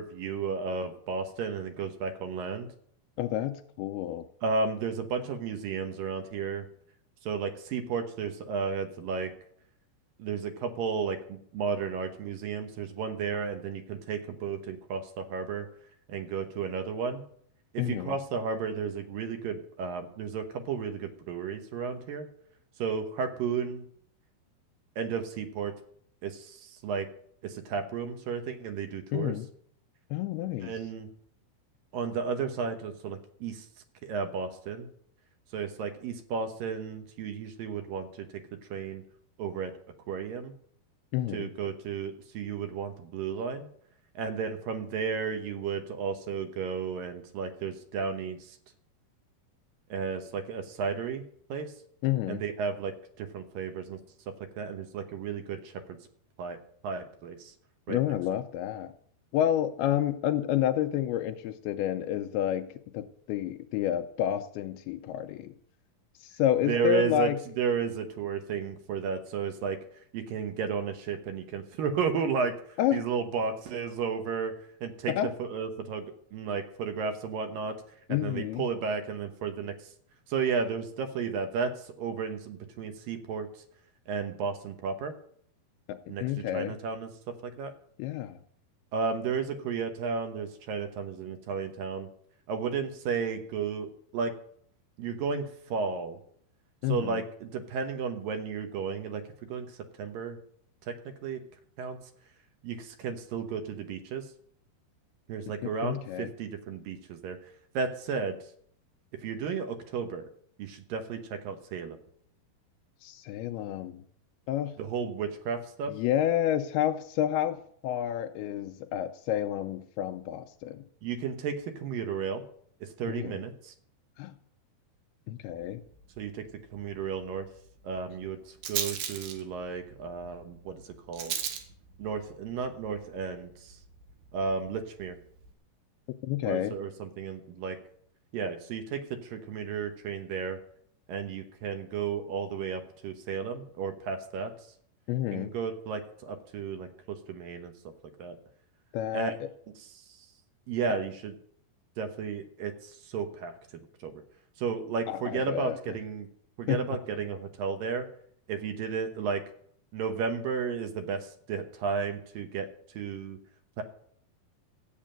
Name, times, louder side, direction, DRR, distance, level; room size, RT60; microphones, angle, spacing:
voice 1, 0.0-2.7 4.4-6.7 7.2-9.3 10.2-15.7 16.1-17.2 17.7-22.3 22.8-23.8 25.0-25.7 26.2-27.1 27.4-29.3 30.6-31.1 31.9-33.7 34.0-34.9 35.5-38.3 38.7-39.0 39.4-39.7 40.1-40.5 41.3-43.7 44.2-48.6 49.9-51.2 51.5-51.7 52.3-54.0 54.6-56.0 56.4-56.6 56.8-57.5 57.9-58.0 66.7-67.3 67.6-69.8 70.1-74.5 74.8-75.1 75.4-76.1 76.3-77.7 78.1-79.7 80.3-83.5 84.1-85.1 86.1-87.7 88.9-92.1 92.5-94.3 95.0-96.2 96.9-99.2 99.5-100.4 100.9-101.0 101.2-101.4 101.8-102.0 102.6-104.3 105.3-107.4 107.7-108.4 109.2-110.2 110.6-112.0 114.8-115.9 121.0-122.4 122.8-123.7 126.2-126.5 126.7-127.5 127.8-130.8 131.1-131.5 132.0-133.8 134.3-135.2 136.5-137.8 138.3-140.6 141.1-144.5 145.3-147.7 148.2-148.4 149.1-149.3 149.8-150.2 150.7-151.3 152.0-153.6 154.0-154.1 154.6-156.3 156.6-158.1 158.5-159.4 159.9-163.4 163.8-163.9, right 6 dB, 70° right, 7 dB, 2.7 m, -33 dB
voice 2, 3.2-4.3 17.8-18.1 29.1-29.5 30.1-30.7 41.1-41.5 52.0-52.4 57.9-58.9 59.3-65.5 66.2-67.4 72.8-73.0 75.1-75.3 78.1-78.7 85.9-86.8 88.0-88.4 96.8-97.2 105.6-106.3 113.0-114.0 114.5-114.8 115.9-120.8 123.1-123.4 124.2-124.3 125.3-125.8 136.2-136.8 145.1-145.5 148.9-149.4 150.9-151.0 155.1-155.8 156.7-156.8, left 12 dB, 85° left, 6 dB, 2.6 m, -30 dB
Rattle, 125.6-135.5, right 9 dB, 90° right, 3.4 m, -41 dB
14.0 x 7.4 x 8.9 m, 0.63 s
omnidirectional pair, 4.5 m